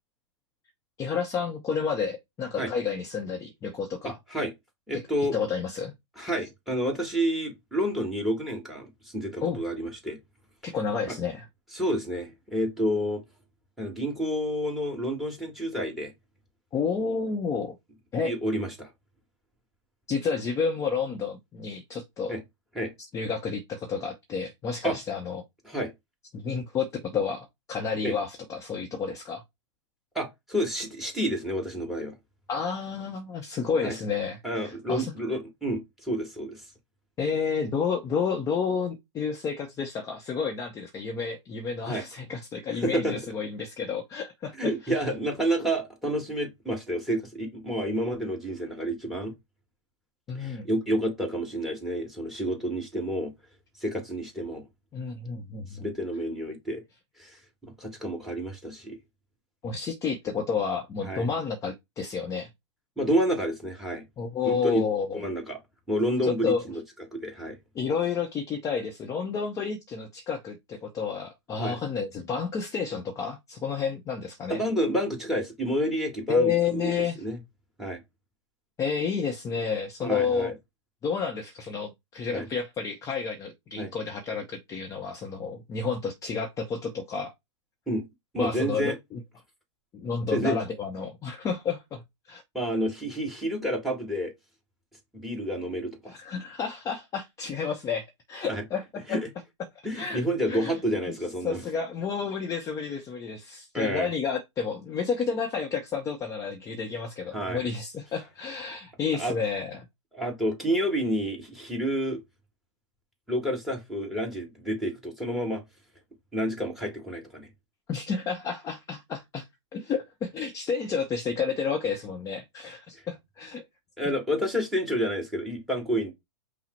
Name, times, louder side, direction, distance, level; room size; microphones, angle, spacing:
voice 1, 1.0-4.2 4.9-5.0 5.3-5.9 9.4-9.6 10.6-11.5 16.7-17.8 18.1-18.3 20.1-22.4 23.1-25.4 26.3-29.4 32.5-35.1 37.2-45.0 50.3-50.7 54.9-55.9 59.6-62.5 64.2-65.2 66.4-66.6 67.7-74.6 76.3-77.2 78.8-80.5 81.0-87.3 88.4-89.2 89.9-92.4 96.0-99.2 99.9-100.8 101.4-109.8 117.9-119.5 119.7-123.6, left 5 dB, 20° left, 0.7 m, -30 dB
voice 2, 4.0-4.5 4.9-5.4 6.2-10.2 11.1-11.2 11.7-13.2 13.8-16.1 18.2-18.9 22.3-22.4 22.7-22.9 24.8-25.0 25.6-25.9 28.0-28.1 30.1-32.1 33.8-33.9 34.4-36.6 41.8-42.0 42.8-43.2 44.6-49.3 50.3-53.3 53.8-54.6 55.7-56.8 57.2-59.0 61.0-61.3 63.0-64.0 64.4-64.8 65.1-65.6 65.9-66.5 67.1-67.6 71.6-71.8 74.5-77.4 77.8-78.0 80.0-80.5 82.3-82.5 83.8-83.9 87.9-88.0 88.3-88.9 90.3-90.6 92.5-94.3 95.1-96.2 98.4-98.6 99.1-99.3 99.8-101.6 103.7-104.1 107.3-107.6 109.2-109.3 110.1-112.2 113.3-115.6 116.3-117.5 124.0-126.1, equal, ahead, 1.7 m, -29 dB
5.6 x 2.1 x 4.4 m
hypercardioid pair, 120°, 16 cm